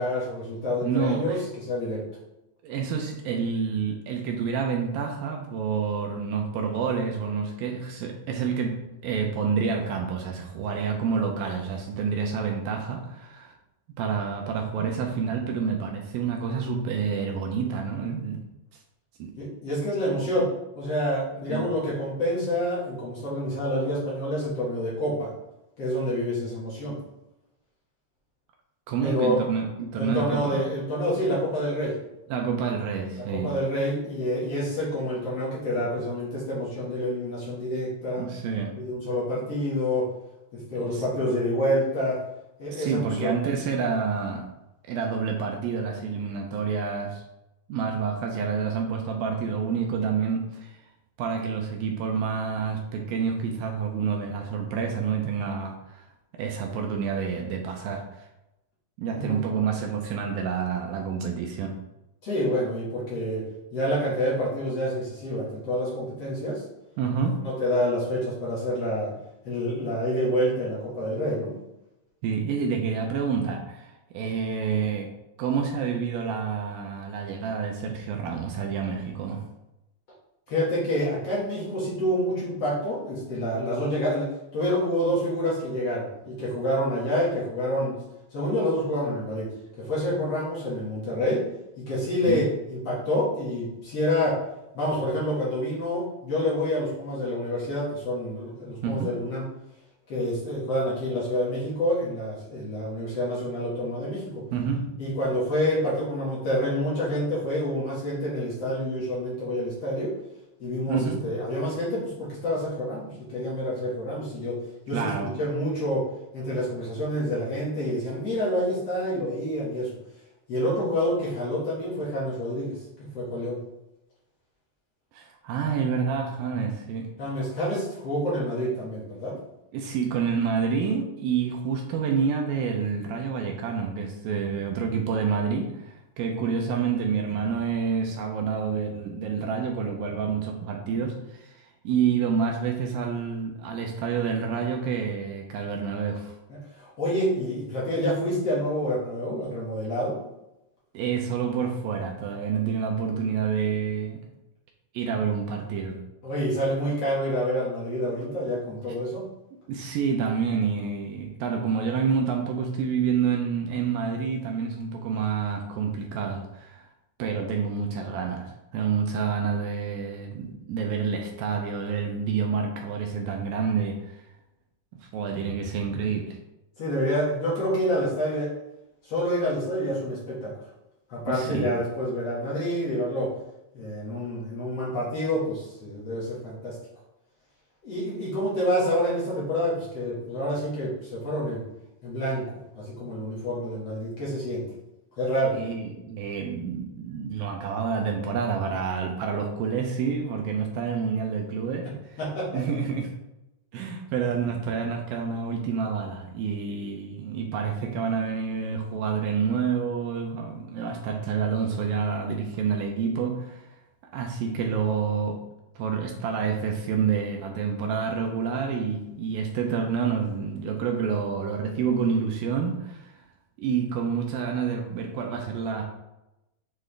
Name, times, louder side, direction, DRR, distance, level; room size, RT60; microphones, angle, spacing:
voice 1, 0.0-1.4 1.7-2.0 19.4-20.5 20.8-25.3 25.8-27.0 29.0-29.4 30.0-32.0 33.3-38.2 38.7-40.1 40.5-42.2 42.6-43.3 59.1-59.4 62.2-63.4 63.7-66.6 67.4-69.1 69.4-71.5 80.5-88.0 88.3-89.5 89.8-91.5 91.8-94.4 94.7-99.4 100.1-104.4 105.0-110.1 110.6-114.6 114.9-116.1 116.3-120.0 120.5-123.6 127.2-129.3 146.7-150.2 156.2-159.3 176.8-178.5 179.0-180.5 181.1-183.3 183.7-186.8 187.8-191.6 192.0-192.5 192.7-194.7 195.2-195.6 202.2-202.6, equal, 50° left, -8 dB, 2.4 m, -27 dB
voice 2, 0.8-1.4 2.6-13.5 14.0-18.4 19.2-19.3 21.5-21.7 28.9-30.6 32.3-33.5 38.2-38.7 40.8-41.1 42.7-44.5 44.9-47.2 47.7-50.8 51.2-56.0 56.3-58.3 59.0-61.7 67.0-67.4 72.2-75.1 75.4-79.4 92.3-92.4 98.8-99.1 104.5-104.8 110.9-111.2 114.9-115.3 125.1-127.1 129.7-141.5 141.8-146.3 150.9-154.2 154.9-156.0 159.7-166.9 167.2-174.2 175.1-176.4 181.3-181.7 195.5-202.2 202.5-203.1 203.7-213.7 214.1-215.4 215.8-223.1 223.6-225.8, right 6 dB, 80° right, 2 dB, 2.3 m, -28 dB
7.2 x 4.0 x 3.3 m, 0.92 s
omnidirectional pair, 4.4 m